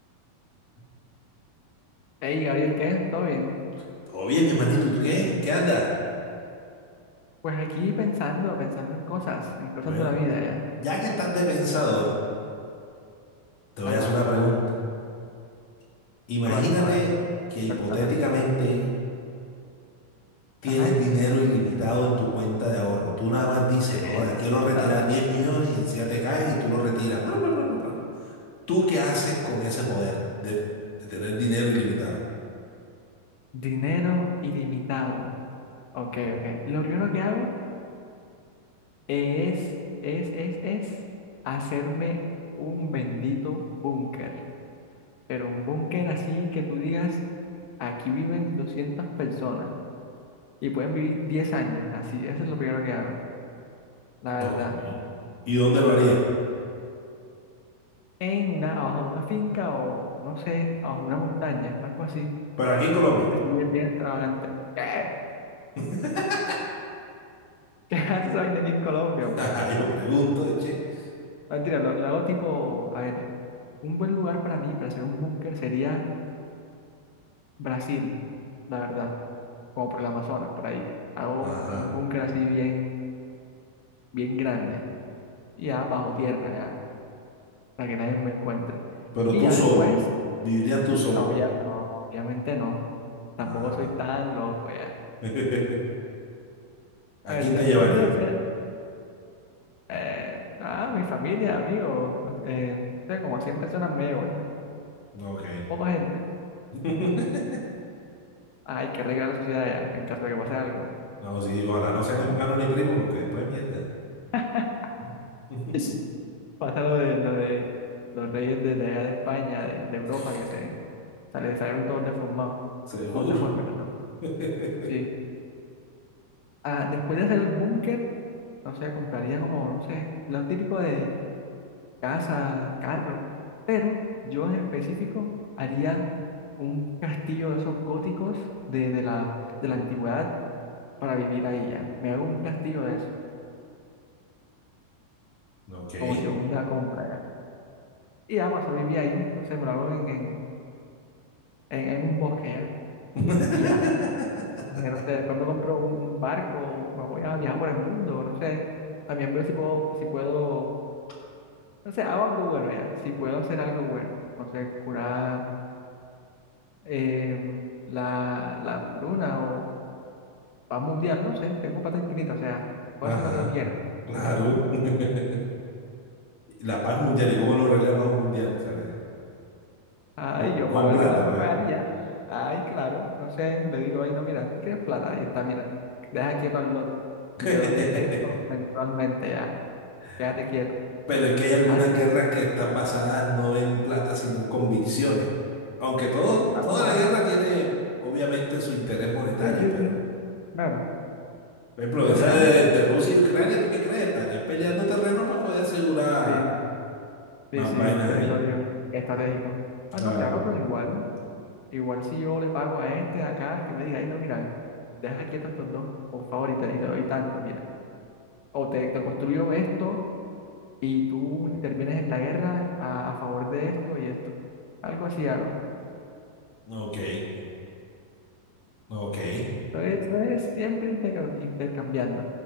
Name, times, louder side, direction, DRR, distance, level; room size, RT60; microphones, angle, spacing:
voice 1, 2.2-3.5 7.4-10.6 13.9-14.2 16.5-17.0 17.7-18.1 20.7-21.0 23.9-24.3 24.8-25.0 33.5-35.3 35.9-37.5 39.1-39.7 40.0-41.0 41.4-42.2 42.6-44.3 45.3-47.2 47.8-49.7 50.6-53.1 54.2-54.8 58.2-62.3 63.4-64.4 64.8-65.1 67.9-69.5 71.5-73.2 73.8-76.0 77.6-78.1 78.7-79.1 79.8-80.9 81.2-82.9 84.1-84.8 85.6-86.8 87.8-88.8 89.3-90.0 91.1-92.8 93.4-94.9 97.3-98.3 99.9-104.5 105.7-106.2 108.7-110.9 113.2-113.3 114.3-114.6 115.7-115.9 116.6-117.7 118.1-120.8 121.3-122.6 123.1-123.9 124.9-125.1 126.6-128.0 128.7-131.1 132.0-133.3 133.7-133.9 134.2-135.3 135.6-136.0 136.6-139.3 139.6-140.3 141.0-143.0 146.0-147.2 148.3-150.4 151.7-152.7 153.5-153.8 154.7-158.6 159.1-160.8 161.9-165.4 166.8-169.7 170.7-172.6 173.0-173.7 180.2-181.8 182.3-185.6 186.1-186.9 187.5-189.5 190.2-190.7 191.7-192.0 196.5-197.1 199.4-200.0 200.5-200.8 202.0-202.5 206.2-206.5 207.5-208.7 208.9-209.6 209.9-211.1 211.7-214.5 215.0-217.6 218.5-220.0 220.8-224.2 224.8-225.6 229.7-232.3, left 4 dB, 85° left, 3 dB, 3.1 m, -28 dB
voice 2, 4.1-5.9 9.8-10.1 10.8-12.1 13.8-14.8 16.3-17.1 17.5-18.8 20.6-27.9 28.3-28.4 28.7-30.6 31.0-32.2 54.4-55.0 55.5-56.2 62.6-63.3 65.8-66.6 69.4-71.0 81.4-81.9 89.1-89.9 90.4-91.3 93.4-93.9 95.2-95.8 97.2-98.1 105.1-105.6 106.8-107.6 111.2-113.9 115.5-115.7 120.1-120.2 122.9-123.5 124.2-124.9 145.7-146.2 153.1-154.3 154.7-154.8 173.0-173.5 174.1-175.4 176.6-179.0 180.4-181.4 187.4-188.4 190.0-190.2 191.1-195.3 195.8-197.7 198.0-199.8 201.8-206.4 207.5-208.3 209.9-210.4 226.7-227.2 228.9-229.6, left 1 dB, 55° left, -3 dB, 2.5 m, -24 dB
12.5 x 9.9 x 5.5 m, 2.5 s
omnidirectional pair, 4.3 m